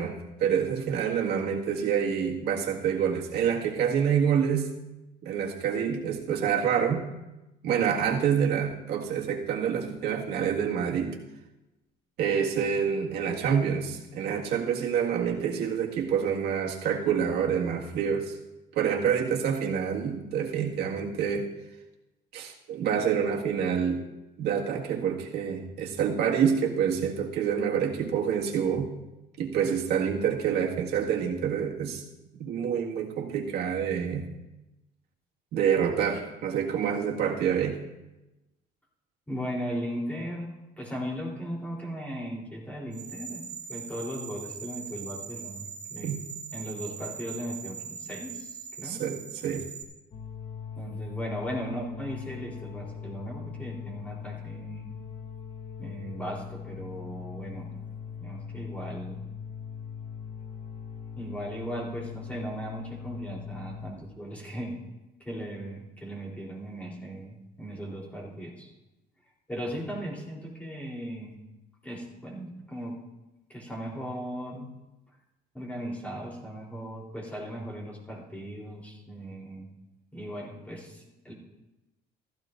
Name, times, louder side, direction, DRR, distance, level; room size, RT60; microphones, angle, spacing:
voice 1, 0.0-4.7 5.2-7.0 7.6-11.2 12.2-18.4 18.7-21.5 22.3-24.0 24.4-28.9 29.4-32.0 32.4-34.3 35.5-37.8 46.0-46.2 48.8-49.7, right 7 dB, 75° right, -1 dB, 1.8 m, -27 dB
voice 2, 39.3-43.4 43.7-46.2 46.5-49.1 50.8-54.9 55.8-57.7 58.2-59.3 61.2-64.8 65.2-68.7 69.5-71.4 71.8-73.0 73.5-74.7 75.5-79.7 80.1-81.3, equal, 10° left, -3 dB, 3.5 m, -37 dB
sound 1, 42.9-49.8, right 7 dB, 45° right, 2.2 m, -41 dB
sound 2, 50.1-63.9, left 7 dB, 40° left, 1.6 m, -40 dB
15.5 x 14.0 x 2.6 m, 0.99 s
cardioid pair, 110°, 17 cm